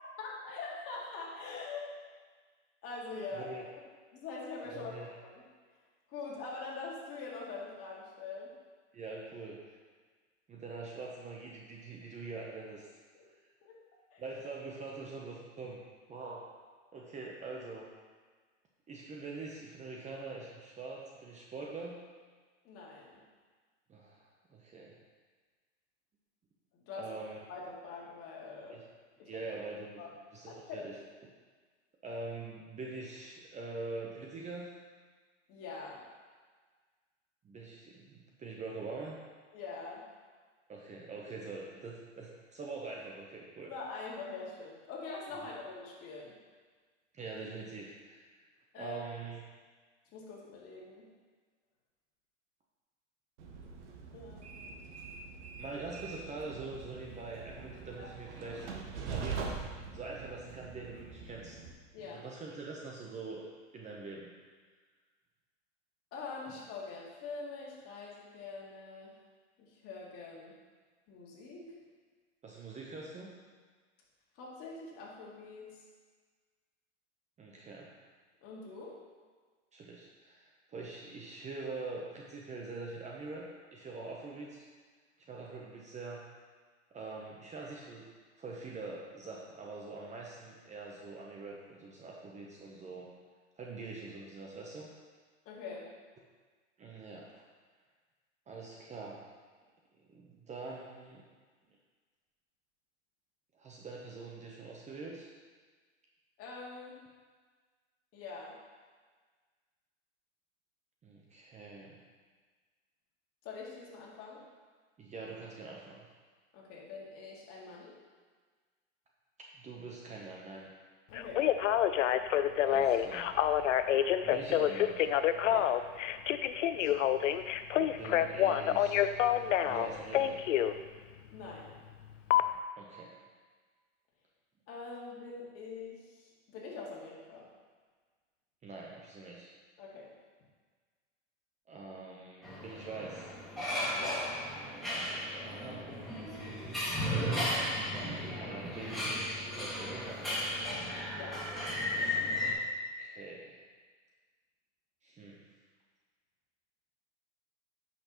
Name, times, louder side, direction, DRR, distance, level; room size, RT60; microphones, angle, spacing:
voice 1, 0.2-1.8 2.8-3.5 4.1-5.4 6.1-8.5 13.1-13.2 13.6-13.7 14.1-14.2 22.6-23.2 26.9-27.1 27.5-28.8 29.2-29.3 30.0-30.1 30.5-30.8 35.5-36.0 39.5-40.0 43.7-46.4 48.7-49.0 50.1-51.1 54.1-54.9 58.0-58.1 61.9-62.2 66.1-69.1 69.6-70.5 71.1-71.6 74.3-75.7 78.4-78.9 95.5-95.9 106.4-107.0 108.1-108.6 113.4-114.4 116.5-117.9 121.1-121.5 125.4-125.8 131.3-131.8 134.7-137.5 139.8-140.1 143.9-144.3 151.1-151.5, left 4 dB, 40° left, -4 dB, 2.2 m, -44 dB
voice 2, 4.7-5.1 8.9-9.6 10.5-12.9 14.2-15.8 16.1-16.5 16.9-17.9 18.9-22.0 23.9-25.0 27.0-27.4 28.7-28.8 29.2-30.0 30.3-30.9 32.0-34.7 37.4-39.2 40.7-43.7 47.1-48.4 48.8-49.4 55.6-61.6 62.0-63.4 63.7-64.3 72.4-73.3 77.4-77.9 79.7-83.5 83.7-84.6 85.2-86.2 86.9-88.1 88.4-93.1 93.6-94.9 96.8-97.3 98.5-99.2 100.1-101.2 103.5-105.3 111.0-112.0 115.0-116.0 119.6-120.7 122.7-123.6 124.2-125.1 126.8-127.3 127.7-129.1 129.6-130.5 132.8-133.2 138.6-139.5 141.7-143.3 145.4-145.9 147.2-147.6 148.4-150.2 153.0-153.6 155.0-155.4, right 3 dB, 20° right, -2 dB, 0.9 m, -44 dB
Train, 53.4-61.7, right 5 dB, 70° right, 1.3 m, -43 dB
Telephone, 121.1-130.7 132.3-132.4, left 11 dB, 80° left, 0.5 m, -27 dB
sound 1, 142.4-152.5, left 1 dB, ahead, 1.8 m, -35 dB
9.9 x 5.9 x 3.0 m, 1.5 s
hypercardioid pair, 120°, 37 cm